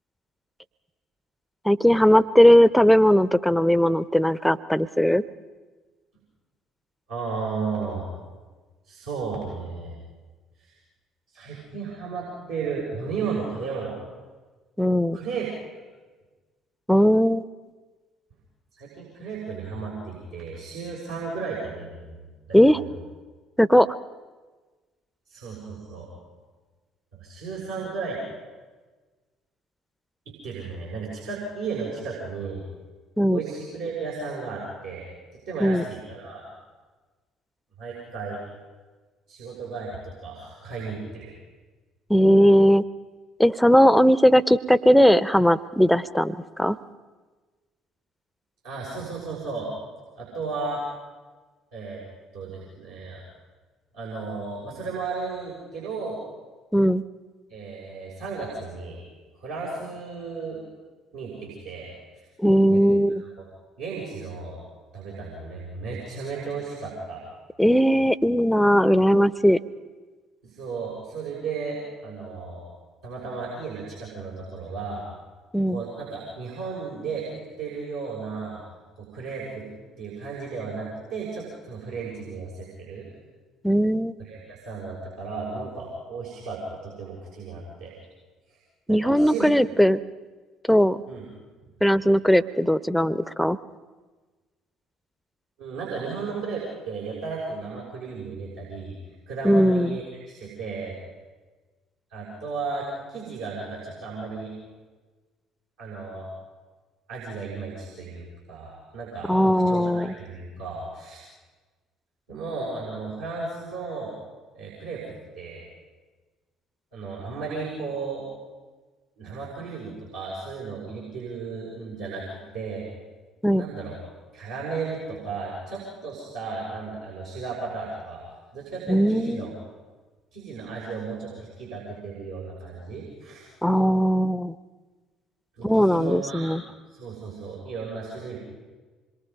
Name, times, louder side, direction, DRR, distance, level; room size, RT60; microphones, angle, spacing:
voice 1, 1.6-5.2 14.8-15.2 16.9-17.5 22.5-22.8 23.6-23.9 33.2-33.4 35.6-35.8 42.1-42.8 43.4-46.8 56.7-57.0 62.4-63.2 67.6-69.6 75.5-75.8 83.6-84.1 88.9-90.0 90.7-91.0 91.8-93.6 99.4-100.0 109.3-110.1 123.4-123.6 128.9-129.4 133.6-134.5 135.6-136.6, equal, 5° left, 17 dB, 0.8 m, -19 dB
voice 2, 7.1-8.1 8.8-9.9 10.6-10.7 11.3-14.0 15.1-15.8 18.7-22.9 25.3-26.1 27.1-28.2 30.2-32.6 33.3-36.5 37.8-38.4 39.3-41.3 48.6-49.7 50.2-50.8 51.7-52.0 52.3-53.2 53.9-56.2 57.5-59.0 59.3-60.6 61.1-61.9 62.7-62.8 63.8-64.6 64.9-67.2 70.4-72.6 73.0-75.0 75.7-78.6 79.0-79.7 80.0-83.1 84.2-87.9 88.5-88.6 88.9-89.4 91.1-91.2 95.6-98.9 99.3-100.9 102.1-104.5 105.8-106.3 107.1-111.2 112.3-114.1 114.5-115.1 115.4-115.6 116.9-118.3 119.2-122.2 122.5-122.8 123.5-124.0 124.3-128.2 128.5-129.5 130.3-133.5 135.6-136.6 136.9-138.4, right 4 dB, 70° right, -7 dB, 6.3 m, -34 dB
27.0 x 22.5 x 5.5 m, 1.3 s
figure-of-eight pair, 50°, 0 cm